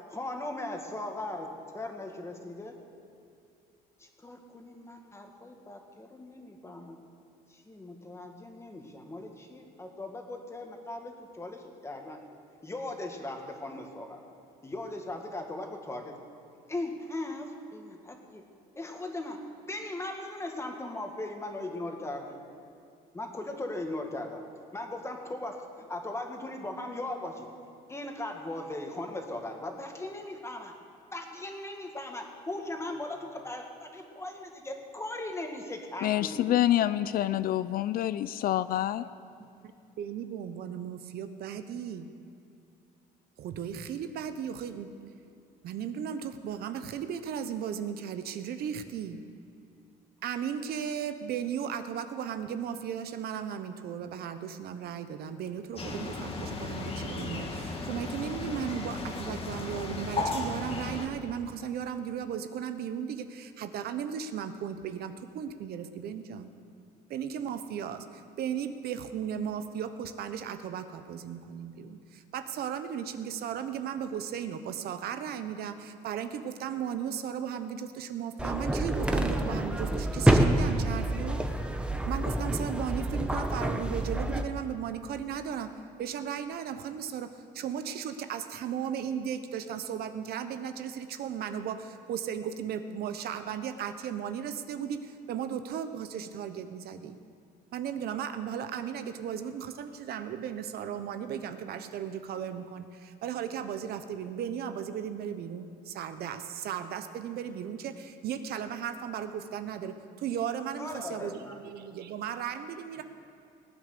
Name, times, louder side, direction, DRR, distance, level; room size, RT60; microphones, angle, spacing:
voice 1, 0.1-1.5 1.7-2.8 4.0-7.0 7.5-12.2 12.6-14.2 14.6-16.1 16.7-18.4 18.8-19.4 19.7-22.4 23.1-24.4 24.7-27.5 27.9-30.7 31.1-36.6 110.8-111.6 113.0-113.1, left 2 dB, 15° left, 3 dB, 2.0 m, -38 dB
voice 2, 36.0-39.1, left 13 dB, 60° left, 14 dB, 0.4 m, -27 dB
voice 3, 40.0-42.1 43.4-45.0 45.6-49.2 50.2-66.5 67.1-81.5 82.1-85.7 86.0-97.2 97.7-113.0, right 8 dB, 70° right, 10 dB, 0.9 m, -36 dB
sound 1, 55.8-61.1, left 3 dB, 35° left, 1.8 m, -35 dB
sound 2, 78.4-84.4, right 1 dB, 5° right, 1.1 m, -27 dB
19.5 x 8.8 x 6.8 m, 2.5 s
cardioid pair, 110°, 17 cm